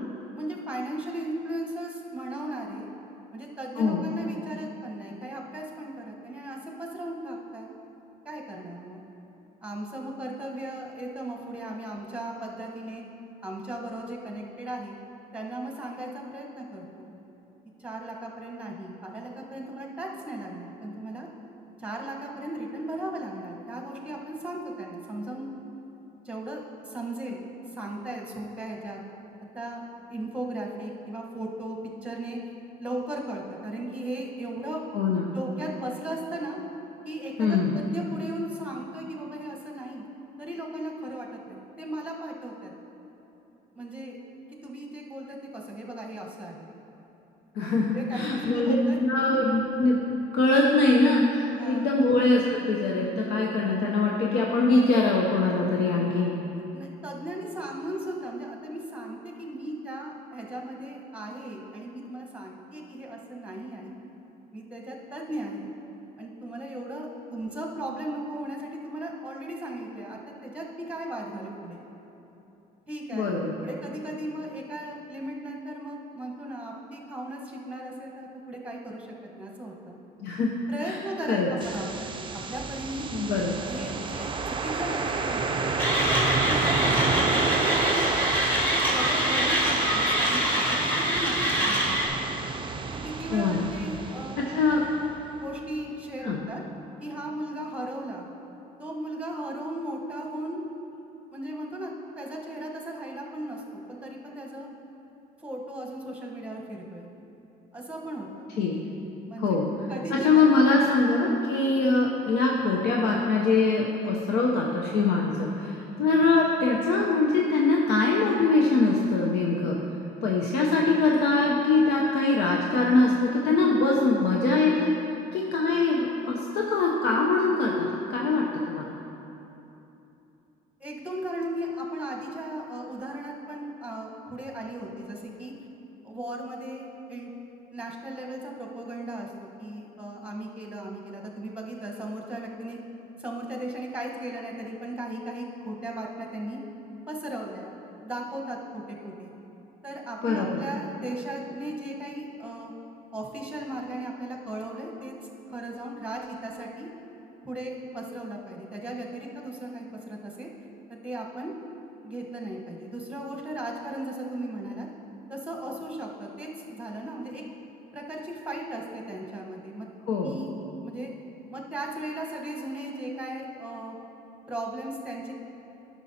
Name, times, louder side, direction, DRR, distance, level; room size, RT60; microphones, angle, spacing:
voice 1, 0.3-2.9 3.3-7.7 8.2-9.0 9.6-13.0 13.4-15.0 15.3-17.1 17.8-21.3 21.8-25.5 26.2-27.5 27.7-29.0 29.5-32.4 32.8-34.8 35.3-36.6 37.0-40.0 40.4-42.7 43.7-44.2 44.6-46.7 47.6-49.0 51.5-52.0 56.7-64.0 64.5-65.7 66.2-71.8 72.9-80.0 80.7-83.1 83.7-88.1 88.5-92.1 93.0-94.8 95.4-96.6 97.0-98.3 98.8-100.7 101.3-104.7 105.4-107.1 107.7-108.6 109.2-109.4 109.9-110.4 110.7-110.9 130.8-135.5 136.0-137.3 137.7-142.8 143.2-146.6 147.1-149.3 149.8-152.7 153.1-156.9 157.4-160.5 160.9-161.5 162.0-164.9 165.3-167.4 167.9-169.9 170.1-170.5 170.8-171.1 171.5-173.9 174.5-175.3, right 1 dB, 5° right, 0 dB, 1.1 m, -36 dB
voice 2, 34.9-35.3 37.4-37.7 47.5-48.7 49.0-56.4 73.1-73.5 80.2-80.5 80.8-81.0 81.3-81.5 83.1-83.5 93.3-93.7 94.5-94.8 96.2-96.4 108.6-108.8 109.4-109.7 110.1-119.8 120.2-124.9 125.3-128.9 150.2-150.5 170.1-170.3, left 3 dB, 75° left, -1 dB, 0.7 m, -23 dB
sound 1, 81.6-95.5, right 4 dB, 30° right, 0.4 m, -30 dB
Mechanisms, 85.8-92.1, equal, 15° left, 1.4 m, -25 dB
11.5 x 6.1 x 2.8 m, 3.0 s
cardioid pair, 110°, 17 cm